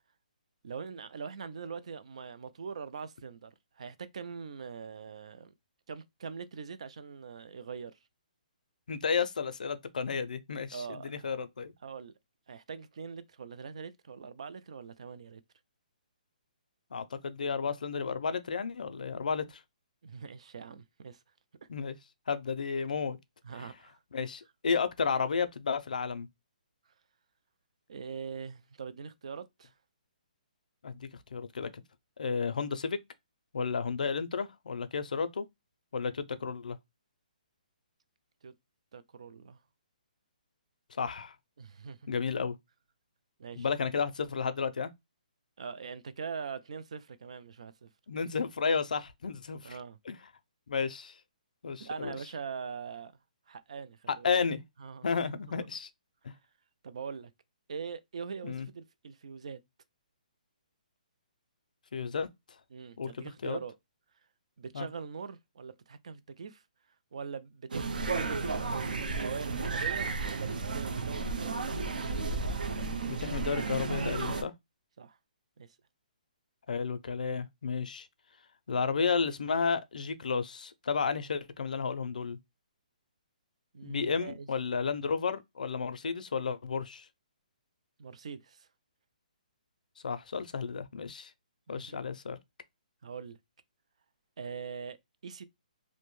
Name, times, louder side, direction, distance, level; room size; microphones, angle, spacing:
voice 1, 0.6-5.5 5.9-8.0 10.7-11.4 11.8-12.1 12.5-15.4 20.0-21.2 23.4-24.0 27.9-29.7 38.4-38.5 38.9-39.6 41.6-42.0 43.4-43.7 45.6-47.9 49.6-50.0 51.8-53.2 53.5-54.3 54.8-55.1 56.8-57.3 57.7-59.6 62.7-63.8 64.6-66.6 67.1-68.6 69.0-71.7 75.0-75.2 75.6-75.8 83.7-84.5 88.0-88.7 91.8-92.1 93.0-93.4 94.4-95.4, right 6 dB, 45° right, 0.3 m, -42 dB
voice 2, 8.9-11.7 16.9-19.6 21.7-22.0 22.3-23.2 23.6-23.7 24.1-26.3 30.8-31.7 32.2-33.0 33.5-35.5 35.9-36.8 41.0-41.3 42.1-42.6 43.6-44.9 48.1-49.8 50.1-50.2 50.7-51.2 51.6-52.2 54.2-54.6 55.0-55.9 58.4-58.7 61.9-62.3 63.0-63.6 64.7-64.9 73.1-74.5 76.7-78.1 78.7-82.4 83.8-87.1 90.0-91.3 91.7-92.4, left 5 dB, 65° left, 0.4 m, -32 dB
Makarska City Life, 67.7-74.4, right 4 dB, 90° right, 0.6 m, -33 dB
2.5 x 2.1 x 3.0 m
hypercardioid pair, 180°, 5 cm